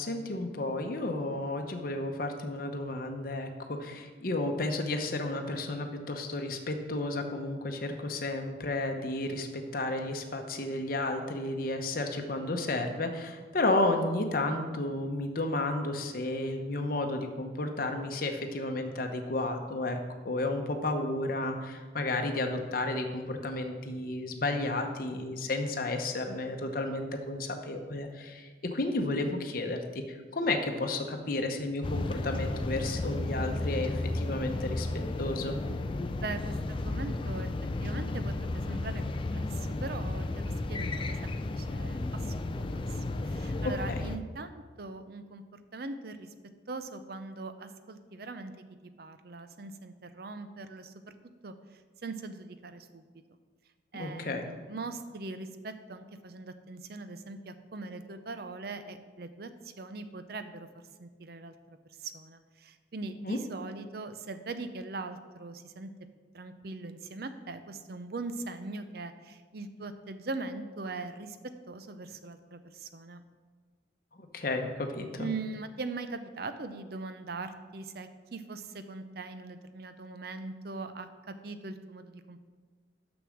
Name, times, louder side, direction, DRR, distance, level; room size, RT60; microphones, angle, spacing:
voice 1, 0.0-20.0 20.2-34.9 35.2-35.6 53.9-54.4 63.2-63.4 74.2-75.3, left 2 dB, 50° left, 4 dB, 0.8 m, -32 dB
sound 1, 31.8-44.2, left 2 dB, 25° left, 0.3 m, -33 dB
voice 2, 36.1-37.5 37.8-45.4 45.7-46.3 46.7-48.5 49.0-51.1 51.4-51.5 52.0-53.0 53.9-60.7 61.0-65.9 66.3-71.4 71.7-73.2 75.2-82.5, right 3 dB, 55° right, 10 dB, 0.6 m, -41 dB
6.6 x 6.2 x 6.3 m, 1.5 s
head